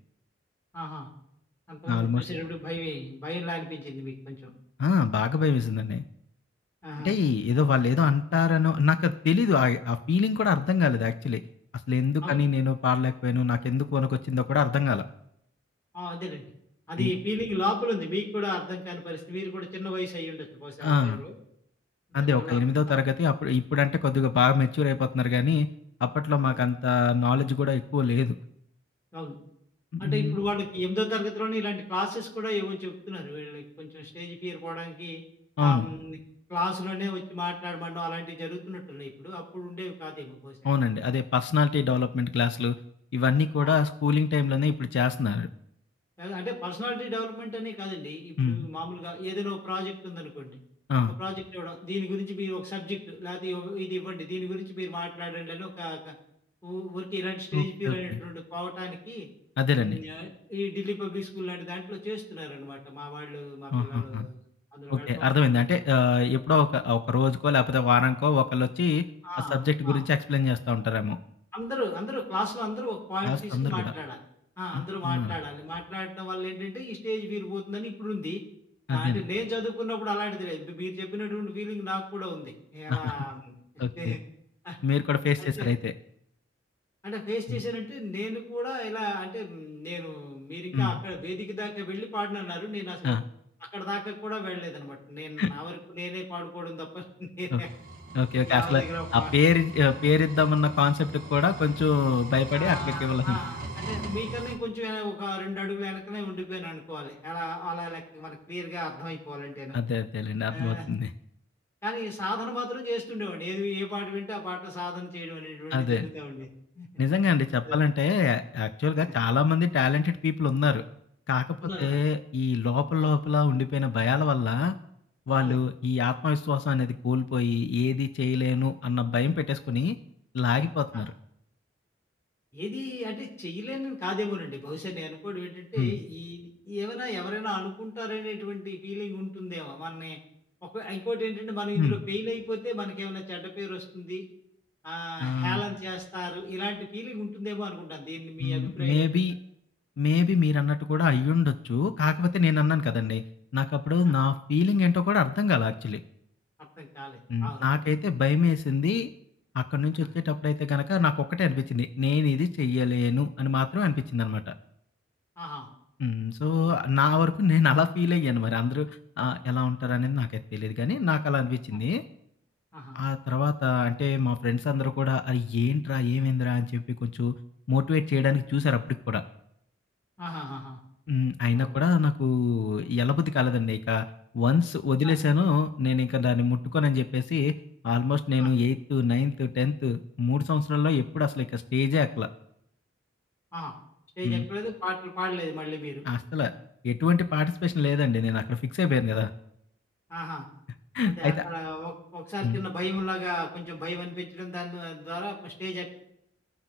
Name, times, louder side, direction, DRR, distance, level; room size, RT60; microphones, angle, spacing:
voice 1, 0.7-1.1 1.7-4.5 6.8-7.2 12.2-12.4 15.9-16.4 16.9-21.3 22.2-22.6 22.9-23.0 26.6-26.7 29.1-29.3 30.0-35.2 35.6-36.2 36.5-40.6 43.6-43.7 46.2-50.6 51.2-56.1 56.6-59.3 59.7-64.4 64.7-65.2 69.2-70.1 71.5-74.2 74.6-78.4 78.9-84.2 84.6-84.8 85.4-85.7 87.0-93.2 93.7-97.7 98.4-99.3 102.5-109.8 110.5-110.9 111.8-116.5 116.7-116.9 117.7-117.8 118.9-119.1 121.6-122.0 123.0-123.1 125.4-125.6 128.6-128.7 130.9-131.1 132.5-140.2 140.6-144.2 144.8-149.1 154.0-154.1 156.8-157.9 159.9-160.1 165.4-165.7 166.6-166.8 169.9-170.0 171.7-171.8 172.7-173.0 178.3-178.4 180.2-180.8 181.5-181.8 185.0-185.2 188.4-188.5 193.5-193.7 194.2-196.0 200.1-200.5 201.1-206.0, left 1 dB, 15° left, -1 dB, 1.6 m, -34 dB
voice 2, 1.9-2.2 4.8-6.0 7.0-11.4 11.9-15.0 17.0-17.1 20.8-21.2 22.1-25.7 26.0-28.3 29.9-30.4 35.6-35.9 40.6-42.8 43.1-45.5 48.4-48.7 50.9-51.1 57.5-58.2 59.6-60.0 63.7-64.3 64.9-69.0 69.4-71.2 73.2-73.9 74.7-75.3 78.9-79.2 82.9-83.1 83.8-84.2 84.8-85.9 87.5-87.6 90.7-91.0 93.0-93.2 95.4-95.5 97.5-97.6 98.1-98.8 99.1-103.4 109.7-111.1 115.7-116.1 117.0-120.8 121.3-124.7 125.3-130.0 130.3-131.1 135.8-136.0 141.8-142.0 145.2-145.6 148.4-149.3 150.0-153.2 153.5-156.0 157.3-159.1 159.5-164.5 166.0-168.9 169.2-172.0 172.9-177.3 177.7-179.2 181.1-184.1 184.3-187.5 187.8-192.3 194.2-194.4 196.1-196.5 196.8-199.3 200.9-201.3 202.4-202.6, left 6 dB, 65° left, 11 dB, 0.3 m, -25 dB
sound 1, 97.6-104.6, right 2 dB, 50° right, 1.3 m, -39 dB
16.0 x 5.8 x 2.3 m, 0.73 s
head